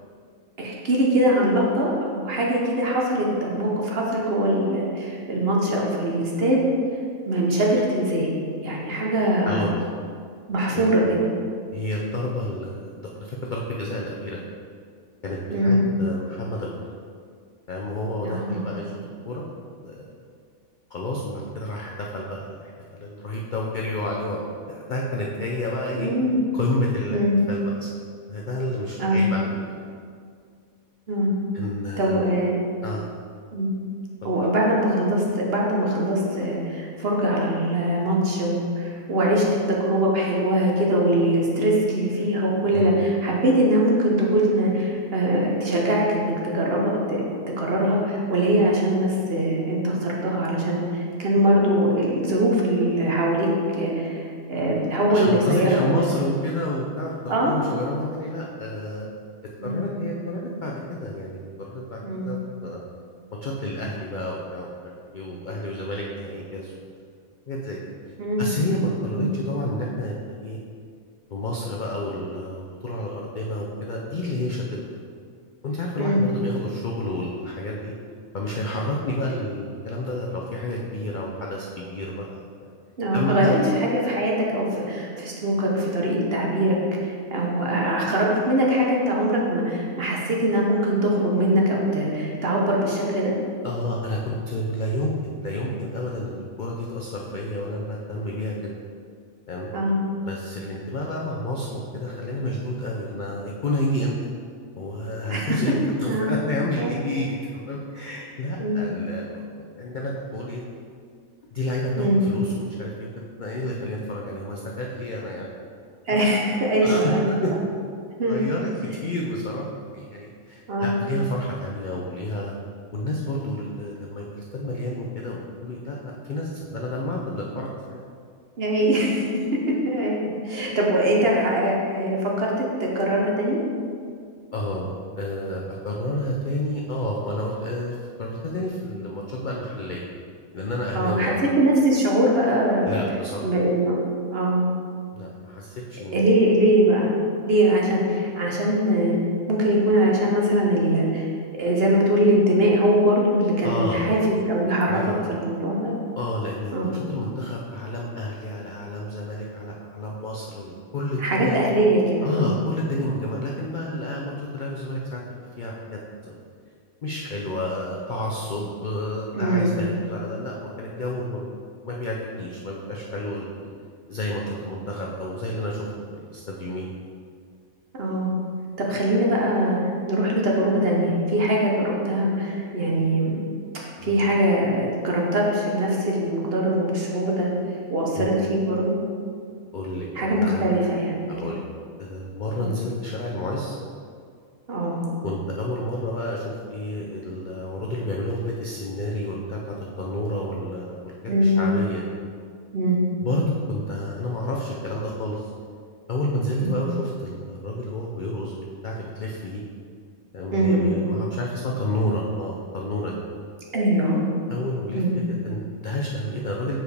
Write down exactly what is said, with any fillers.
احكِ لي كده عن لقطة أو حاجة كده حصلت أو موقف حصل جوّه ال الماتش أو في الاستاد ما مش قادر تنساه، يعني حاجة آه. محفورة كده. يعني هي الضربة ال الض أنا فاكر ضربة الجزاء الأخيرة دي، كانت بتاعة إمم. محمد الخطيب، تمام، وهو داخل بقى آه. يشوط الكورة و وخلاص وبعد كده راح احتفل بقى الاحتفال الرهيب ده وجريوا عليه وبتاع، ده كانت هي بقى إيه، إمم. قمة الاحتفال بقى إمم. ساعتها، ده اللي مش هيبان آه. عليه. إمم. إن طب آآ آه. إمم. اتفضلي. وبعد أمّا خلّصت بعد ما خلّصت فرجة على الماتش و وعِشت التجربة بحلوها كده والstress اللي فيها وكل ده، إمم. حبيت إنها ممكن تكون آآ تشجّعك إنك تجرّبها ت تكرّرها والّا هي عشان بس أنت خسرتها علشان كان برضه الظروف اللي حواليك آآ هو عشان اللي خسرت في سيّرها مصر مثلًا؟ وكده وبتاع، فطب ليه مش آه. هاجرّبها تاني؟ لأ، آآ اتكرّرت هي اتكرّرت بعد كده، يعني اتكرّرت بعد كده إمم. في ماتشات للأهلي بقى وبتاع ومش عارف إيه، وأهلي وزمالك نهائي كاس وبتاع، حاجات زي كده. بس إمم. هي ما اتكرّرتش طبعًا إن إحنا يبقى إيه، في مصر بقى والبطولة على أرضنا وكده، دي اللي هي شدِّتني أوي. وأنتِ عارفة الواحد برضه إمم. بياخد الشغل والحاجات دي، فمش هيحرّكني بقى الكلام ده لو في حاجة كبيرة وحدث كبير بقى وبتاع. آه، لمّا غيّرت في حاجة في حياتك أو في في سلوكك، في طريقة تعبيرك أو آآ خرّجت منّك حاجة أنت عمرك ما ما حسّيت إنها ممكن تخرج منّك أو ت تعبّر بالشكل ده؟ آه، أنا كنت لا يمكن، لا يمكن أبدًا إن الكورة دي تأثّر فيّا ولا أنا باهتم بيها كده، تمام، آه. بس الانتماء بقى مع مصر وكده خلّاني مشدود أوي، أنا الجون هييجي إمتى؟ هو هنفوز إمتى؟ طب آه، هنعمل آه. إيه؟ تمام، لأ إمم. ال عندنا كنت باقول إيه، دي لعيبة بتاخد إمم. فلوس ومش عارف إيه وكده، أنا إيه اللي يخلّيني أتفرّج عليهم، هاستفاد إيه أنا يعني؟ بس. أيوه، أيوه صح. إمم. غيّرت كتير بصراحة، يعني لأ آه. ليها فرحة تانية وليها والناس برضه ال لمّا يبقى الاستاد مليان وكده وتقولي لأ، لأ، في ناس ده أنا دمّعت من الفرحة ساعتها. أيوه. أيوه. طب وأنت ح آآ فكّرت تكرّرها تاني؟ آه، آآ أكرّرها تاني آه، ما أنا قُلت آآ ف كررتها تاني في الماتشات بقى المحلية، لإن أنا آه، أهلاوي حسّيت طبعًا. بنفس الشعور بقى لأ ب بصراحة، إنه آه. لأ ما حسيتش إن ليه ليه بقى؟ ليه عشان عشان ممكن يكون علشان مثلًا ال آآ زي ما بتقول الانتماء هو برضه اللي كان آه، آه، حافز أو بيحرّكك في آه، الموضوع ده؟ آه، لإن آه. ماتشات المنتخب أعلام أهلي، على أعلام زمالك، على أعلام مصر، ال كل حاجات الدنيا أهلية كده. آه، كل الدنيا منتمية، لكن بقى ال ماتشات الأهلي والزمالك ساعات يبقى فيها حاجات مش حلوة، تعصُّب، ده عايز ده إمم. يفوز على ده، لأ، ما كان الجو ما ما بيعجبنيش، ما بيبقاش حلو ال زي ماتشات المنتخب أو زي اللي أنا شُفته في الإستاد يوميها. آه. طب خلّينا بقى نروح لتجربة تانية، في حاجة جرّبتها يعني في حاجة جرّبتها بش بنفس المقدار وبالشعور ده وأثّرت إمم. فيك برضه؟ هاقول لِك حاجة أنا مختلفة يعني كده؟ هاقول لِك، آآ مرّة إمم. نزلت شارع المُعز، آه. كنت أول مرّة بقى أشوف إيه، العروض اللي بيعملوها في بيت السناري والبتاع بتاعة التنورة وال والحاجات إمم. الشعبية دي، إمم. برضه كنت أنا ما أعرفش الكلام ده خالص، أول ما نزلت بقى وشُفت ال الراجل وهو بيرقص بالبتاعة اللي بتلِف دي، تمام، اللي هي إمم. بي ما مش عارف اسمها تنورة، آه، التنورة دي، أيوه. أول ما بيلِف إمم. بيها كده اندهشت أوي، إيه ده الراجل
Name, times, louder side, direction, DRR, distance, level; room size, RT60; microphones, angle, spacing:
voice 1, 0.6-6.6 7.3-9.7 10.5-11.3 15.5-15.9 18.2-18.7 25.9-26.3 27.1-27.4 29.0-29.3 31.1-31.3 32.0-32.5 33.5-33.7 34.2-47.2 47.6-53.5 53.7-54.2 54.5-56.0 57.3-57.5 59.6-59.8 62.0-62.3 68.2-68.5 69.1-69.3 76.0-76.2 83.0-86.8 87.0-93.3 99.7-100.0 105.3-105.6 106.0-106.3 106.8-106.9 108.6-108.8 112.0-112.2 116.1-117.4 118.2-118.4 120.7-120.9 128.6-129.3 129.9-130.2 130.5-133.6 140.9-143.0 143.4-144.0 144.3-144.6 146.1-147.1 147.5-149.2 149.5-151.3 151.6-155.9 156.7-156.9 161.2-162.6 169.3-169.8 178.0-178.3 178.8-179.8 180.1-183.4 184.0-187.5 187.9-188.9 190.1-191.3 192.6-192.7 194.7-195.1 201.3-201.7 202.7-203.0 206.6-206.8 210.5-211.0 213.7-214.2 214.9-215.2, right 1 dB, 50° right, -2 dB, 1.1 m, -22 dB
voice 2, 9.4-9.9 10.7-11.0 11.7-14.4 15.2-16.7 17.7-18.9 19.2-19.4 19.8-20.2 20.9-24.4 24.7-26.1 26.5-27.9 28.3-29.8 31.5-32.3 32.8-33.0 34.2-34.3 42.7-43.0 55.1-59.1 59.6-62.8 63.4-66.7 67.5-67.9 68.4-70.6 71.3-75.0 75.6-77.9 78.3-82.4 83.1-83.5 93.6-98.7 99.5-99.7 100.3-104.2 104.8-110.6 111.5-113.1 113.4-115.5 116.1-116.2 116.8-117.5 118.2-118.7 119.0-119.7 119.9-122.5 122.9-128.0 134.5-140.0 140.5-141.4 142.9-143.5 145.1-146.1 153.6-154.1 154.9-155.2 156.2-161.6 162.2-166.4 167.0-171.5 171.9-173.5 174.1-176.9 184.0-184.2 188.1-188.3 189.7-190.7 191.3-191.6 192.0-193.8 195.2-202.1 203.2-205.5 206.1-209.6 210.3-213.2 214.5-216.8, left 1 dB, 60° left, -2 dB, 0.5 m, -30 dB
7.1 x 4.5 x 3.3 m, 2.2 s
omnidirectional pair, 1.5 m